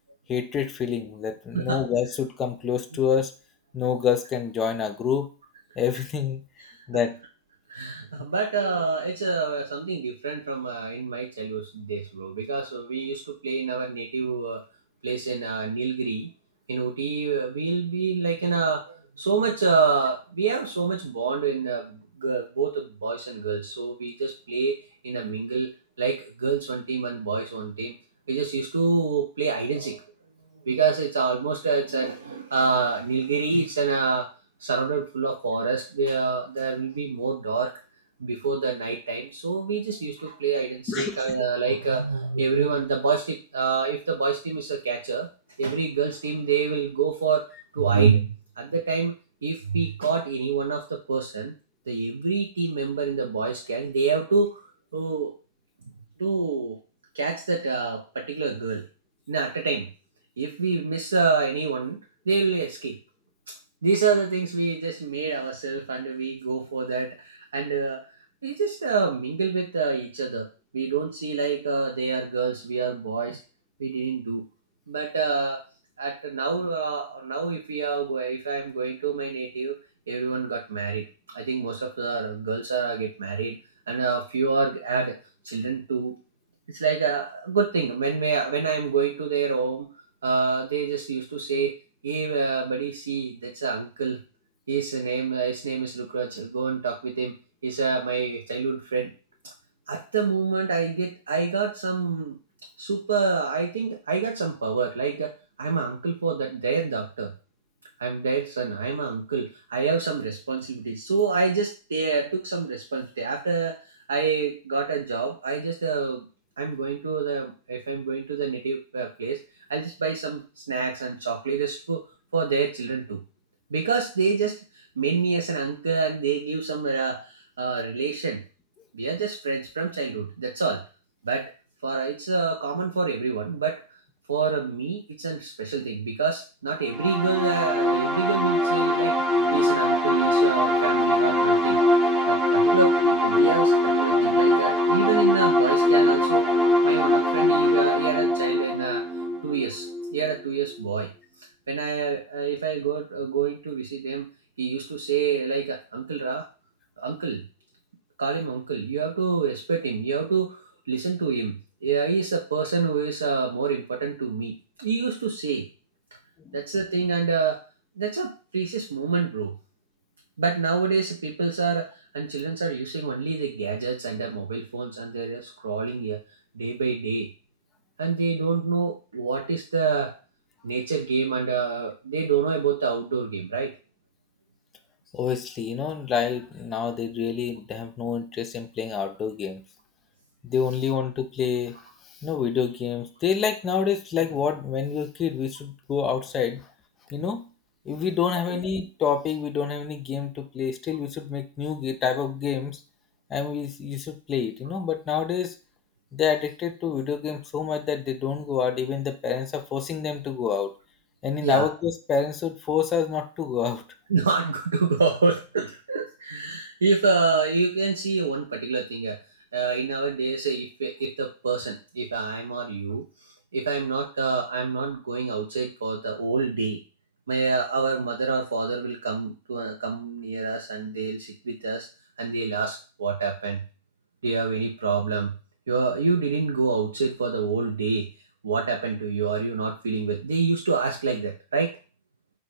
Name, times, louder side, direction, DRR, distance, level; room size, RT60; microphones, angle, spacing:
voice 1, 0.3-3.3 3.7-5.3 5.8-6.4 6.9-7.1 40.9-41.2 166.5-166.6 185.1-189.6 190.4-191.8 192.2-196.6 197.1-197.4 197.9-202.8 203.3-205.5 206.1-210.7 211.2-213.8, left 7 dB, 30° left, 7 dB, 0.4 m, -27 dB
voice 2, 7.7-14.6 15.0-16.3 16.7-24.7 25.0-28.0 28.3-30.0 30.7-34.3 34.6-37.7 38.2-45.3 45.6-47.5 47.7-51.5 51.9-54.6 54.9-55.3 56.2-56.8 57.1-58.9 59.3-59.9 60.4-62.0 62.3-63.0 63.5-63.6 63.8-68.1 68.4-70.5 70.7-73.4 73.8-74.4 74.9-75.7 76.0-79.8 80.1-83.6 83.9-85.1 85.4-86.1 86.7-89.9 90.2-91.8 92.0-94.2 94.7-97.3 97.6-99.1 99.4-99.5 99.9-102.4 102.8-107.3 108.0-116.3 116.6-119.4 119.7-122.0 122.3-123.2 123.7-128.4 128.9-130.9 131.2-131.5 131.8-133.8 134.3-139.2 139.5-141.8 142.3-149.0 149.4-151.1 151.4-154.3 154.6-156.5 157.0-157.4 158.2-165.7 166.5-167.6 168.0-169.6 170.4-176.2 176.5-177.3 178.0-180.1 180.6-183.8 198.3-198.6 211.4-211.7 214.1-219.2 219.5-226.8 227.3-231.9 232.2-233.7 234.2-235.4 235.7-238.1 238.4-241.8, right 5 dB, 75° right, 3 dB, 0.4 m, -27 dB
sound 1, 136.9-150.4, left 1 dB, 10° right, 0.7 m, -22 dB
4.1 x 2.1 x 3.1 m, 0.34 s
figure-of-eight pair, 95°, 0 cm